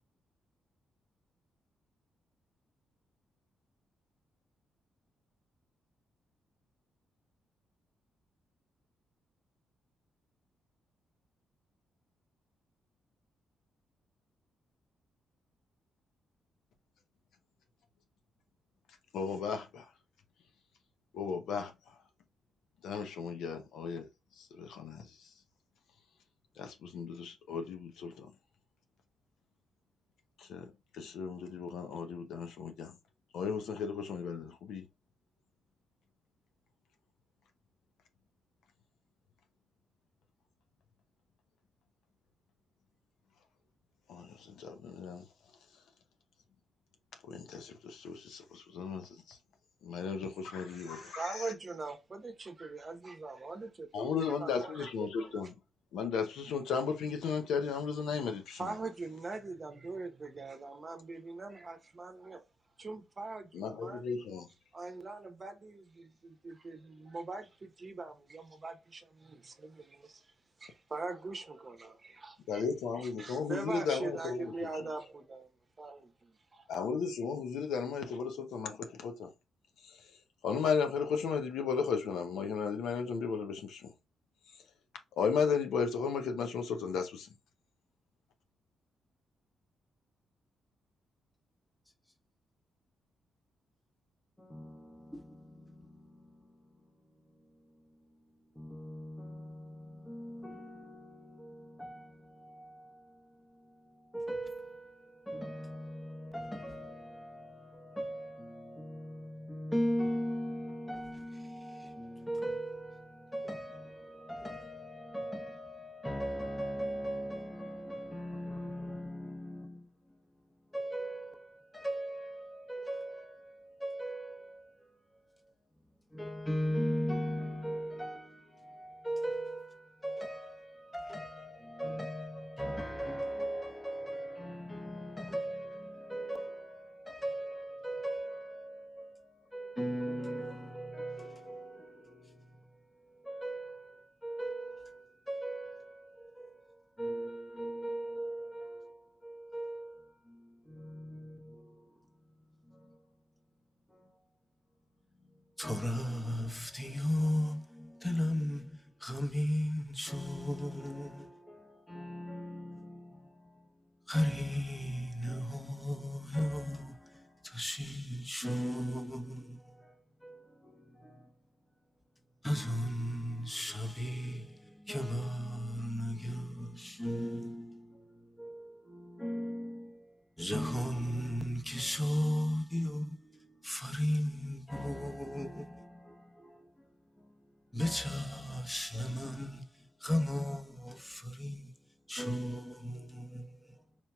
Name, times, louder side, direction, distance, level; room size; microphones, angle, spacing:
voice 1, 19.1-19.9 21.1-22.0 22.8-24.1 24.4-25.2 26.6-28.3 30.4-33.0 33.3-34.9 44.1-45.2 47.2-49.4 49.8-51.5 53.9-55.5 55.9-58.7 63.5-64.5 72.5-74.8 76.7-79.3 79.8-80.1 80.4-83.9 85.2-87.3, left 6 dB, 80° left, 0.7 m, -35 dB
voice 2, 50.7-55.4 58.1-62.4 62.8-64.0 64.7-70.3 70.6-72.6 73.0-75.5 75.8-76.7, right 3 dB, 35° right, 0.8 m, -42 dB
voice 3, 94.4-96.6 98.6-103.2 103.6-119.9 120.7-124.7 126.1-142.6 143.1-151.7 152.7-153.0 153.9-154.1 155.2-163.7 164.1-169.9 170.2-171.3 172.4-180.1 180.4-186.7 187.2-187.3 187.7-191.7 192.1-193.6, equal, 10° left, 0.9 m, -38 dB
4.4 x 2.8 x 2.2 m
cardioid pair, 70°, 0 cm